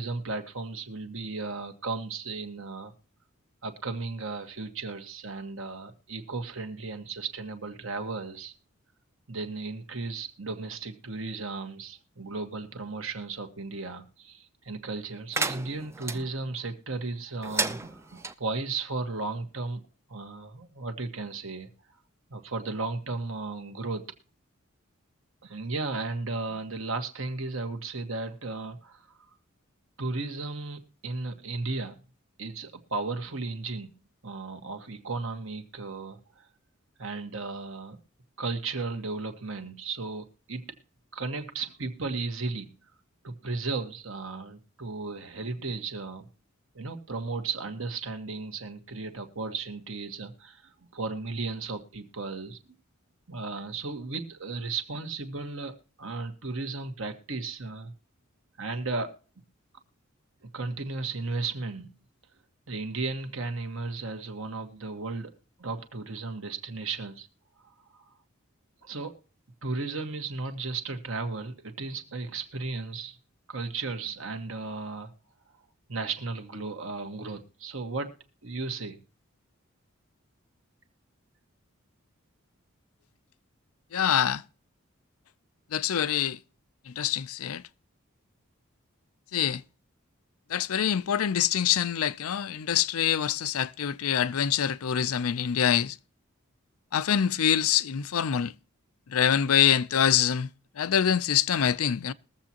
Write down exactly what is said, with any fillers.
tourism platforms will be uh, comes in uh, upcoming uh, futures, and uh, eco-friendly and sustainable travels, then increase domestic tourisms, global promotions of India and culture. So Indian tourism sector is uh, poised for long term, uh, what you can say, uh, for the long term uh, growth. And yeah, and uh, the last thing is I would say that uh, tourism in India is a powerful engine uh, of economic uh, and uh, cultural development. So it connects people easily to preserves uh, to heritage. Uh, you know, promotes understandings and create opportunities uh, for millions of people. Uh, so with uh, responsible uh, uh, tourism practice uh, and uh, continuous investment, the Indian can emerge as one of the world top tourism destinations. So tourism is not just a travel; it is an experience, cultures, and uh, national glo- uh, growth. So what you say? Yeah, that's a very interesting set. See, that's very important distinction. Like you know, industry versus activity, adventure tourism in India is often feels informal, driven by enthusiasm rather than system. I think you know.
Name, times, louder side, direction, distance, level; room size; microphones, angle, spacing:
voice 1, 0.0-2.9 3.6-8.5 9.3-19.8 20.1-21.7 22.3-24.1 25.4-29.1 30.0-32.0 32.4-33.9 34.2-36.5 37.0-38.0 38.4-40.6 41.1-42.7 43.2-46.3 46.7-52.6 53.3-55.7 56.0-57.9 58.6-59.1 60.5-61.9 62.7-65.3 65.6-67.3 67.9-68.0 68.8-69.1 69.6-73.2 73.5-75.1 75.9-78.1 78.4-79.0, right 3 dB, 65° right, 1.5 m, -35 dB
sound 1, 15.3-16.2 17.4-18.3, right 3 dB, 10° right, 0.4 m, -31 dB
voice 2, 83.9-84.4 85.7-86.4 86.9-87.6 89.3-89.6 90.5-96.0 96.9-98.5 99.1-100.5 100.8-102.1, left 9 dB, 85° left, 0.5 m, -25 dB
21.5 x 7.3 x 2.9 m
head